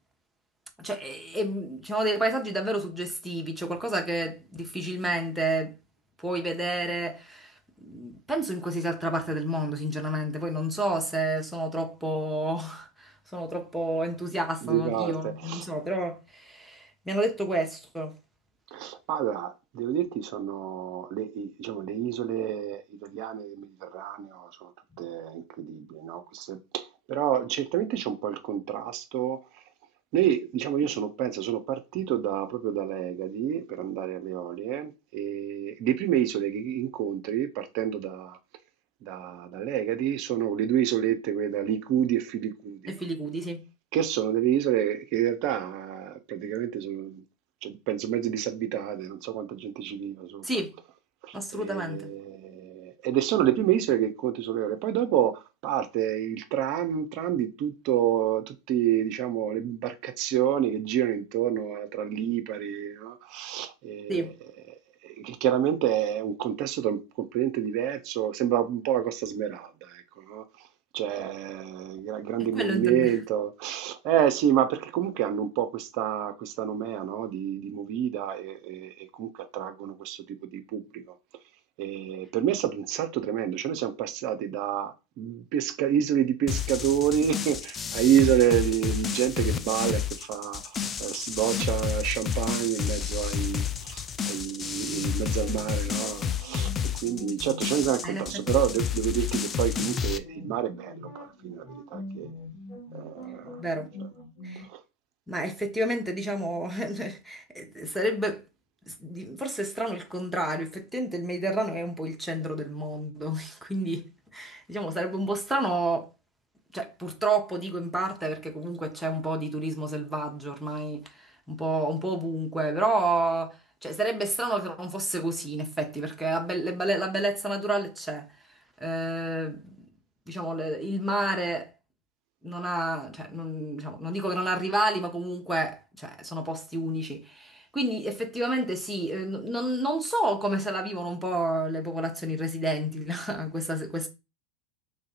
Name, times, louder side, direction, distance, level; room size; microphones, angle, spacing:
voice 1, 0.8-5.7 6.2-7.5 7.8-18.1 42.9-43.6 50.4-50.7 51.3-52.1 64.1-64.3 72.4-73.1 98.0-98.3 103.6-103.9 104.4-104.7 105.3-108.4 108.9-114.1 114.3-116.1 116.7-123.6 123.8-128.3 128.8-129.8 130.3-131.7 132.4-144.1, right 1 dB, 5° right, 0.9 m, -30 dB
voice 2, 14.6-15.7 18.7-24.7 25.0-29.6 30.1-38.4 39.0-42.9 43.9-47.2 47.6-50.5 51.2-64.3 65.0-70.7 70.9-81.1 81.8-96.7 97.0-102.3 102.9-103.6 104.0-104.1 104.6-104.8, right 10 dB, 50° right, 0.5 m, -28 dB
sound 1, 86.5-100.2, left 8 dB, 25° left, 0.3 m, -31 dB
sound 2, 94.9-104.6, left 1 dB, 65° left, 1.4 m, -43 dB
3.2 x 2.6 x 3.9 m
figure-of-eight pair, 85°, 0 cm